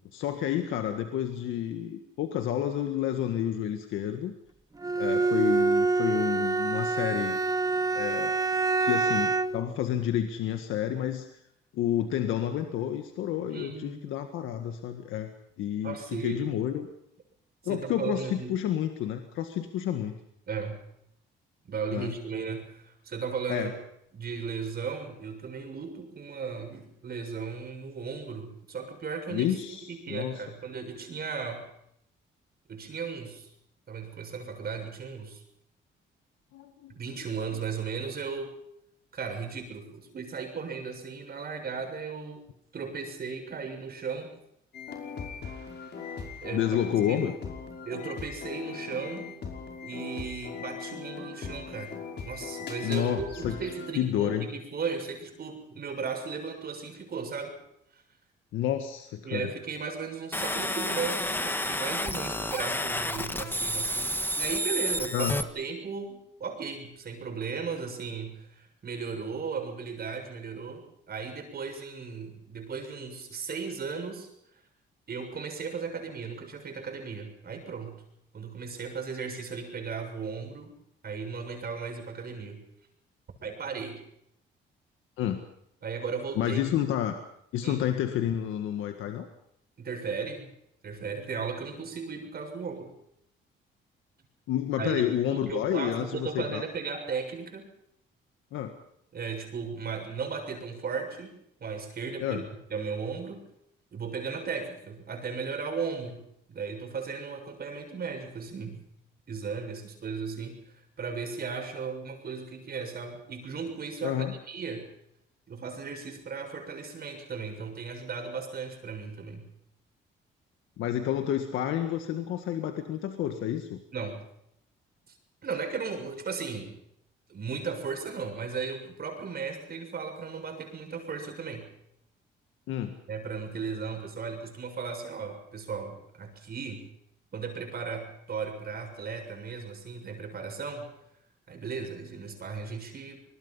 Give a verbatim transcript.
Só que aí, cara, depois de poucas aulas eu lesionei o joelho esquerdo. É, foi, foi um- uma série é, que, assim, tava fazendo direitinho a série, mas o tendão não aguentou e estourou e eu tive Hum, que dar uma parada, sabe? É, e nossa, fiquei de e molho. você tá Porque o falando CrossFit puxa de. muito, né? CrossFit puxa muito, É, dá limite né? também, né? Você tá falando É, de lesão, eu também luto com uma lesão no ombro. Só que o pior é que eu nem sei o que vixe, que é, nossa. cara. Quando ele tinha. Eu tinha uns. Tava começando a faculdade, eu tinha uns vinte e um anos mais ou menos. Eu. Cara, ridículo. Fui sair correndo assim e na largada eu tropecei e caí no chão. Eu Deslocou o tropecei ombro? no, eu tropecei no chão e bati o ombro no chão, cara. Nossa, mas eu não Nossa, sei se que trincou, dor, o que hein? que foi. Eu sei que, tipo, meu braço levantou assim e ficou, sabe? Nossa, E aí eu cara. fiquei mais ou menos uns quatro meses, mais um mês com o braço pra cima, assim. E aí, beleza, passou o Aham. tempo, ok, sem problemas, assim, melhorou, a mobilidade melhorou. Aí depois, em, depois de uns seis anos, eu comecei a fazer academia, nunca tinha feito academia. Aí pronto. Quando eu comecei a fazer exercício ali que pegava o ombro, aí não aguentava mais ir pra academia. Aí parei. Hum. Aí agora eu Mas voltei. isso não tá, isso não tá Hum, interferindo no, no Muay Thai, não? interfere, interfere. Tem aula que eu não consigo ir por causa do ombro. Mas peraí, Aí o o ombro que eu dói faço, o antes que de eu tô você ir fazendo é pra. pegar a técnica, Ah, é, tipo, uma- não bater tão forte com a esquerda, porque é ah. o meu ombro, e vou pegando a técnica, até melhorar o ombro. Daí eu tô fazendo um acompanhamento médico, assim, exame, essas coisas assim, para ver se acha alguma coisa o que que é, sabe? E junto com isso, a Aham. academia, eu faço exercício para fortalecimento também, então tem ajudado bastante para mim também. Mas então no teu sparring você não consegue bater com muita força, é isso? Não, não, não é que eu não, tipo assim, muita força não, mas aí o próprio mestre ele fala para não bater com muita força também. Hum. Né, para não ter lesão, pessoal, ele costuma falar assim, ó, pessoal, aqui, quando é preparatório para atleta mesmo, assim, tá em preparação, aí beleza, aí no sparring a gente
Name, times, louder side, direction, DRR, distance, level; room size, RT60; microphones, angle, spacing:
voice 1, 0.1-4.3 5.0-7.4 7.9-8.3 8.8-11.3 11.7-16.9 17.7-20.1 21.9-22.1 23.5-23.7 29.3-30.4 36.5-36.9 46.5-47.3 52.8-53.6 54.0-54.5 58.5-59.5 65.1-65.3 85.2-85.4 86.4-87.1 87.5-89.3 94.5-96.6 98.5-98.7 102.2-102.4 114.0-114.3 120.8-123.8 132.7-133.0, left 10 dB, 90° left, 6 dB, 1.8 m, -30 dB
Bowed string instrument, 4.8-9.7, right 3 dB, 20° right, 0.8 m, -26 dB
voice 2, 13.5-14.1 15.8-16.5 17.6-18.6 20.5-20.8 21.7-23.7 24.1-31.7 32.7-33.5 33.9-35.4 36.9-38.6 39.1-42.4 42.7-44.3 46.4-46.8 47.1-47.2 47.8-49.3 49.8-52.0 52.2-57.6 57.9-58.0 59.2-74.3 75.1-78.0 78.3-80.7 81.0-82.6 83.4-84.0 85.8-86.6 87.6-87.8 89.8-90.5 90.8-92.9 94.8-97.7 99.1-102.4 102.7-103.4 103.9-108.9 109.3-114.9 115.5-119.5 123.9-124.2 125.1-125.2 125.4-126.8 127.3-131.7 133.1-136.9 137.3-140.9 141.5-143.2, right 5 dB, 50° right, 4 dB, 7.0 m, -36 dB
sound 1, 44.7-53.9, left 5 dB, 60° left, 5.6 m, -40 dB
sound 2, 60.3-65.4, equal, 10° left, 1.6 m, -30 dB
27.0 x 21.0 x 5.7 m, 0.74 s
cardioid pair, 90°, 20 cm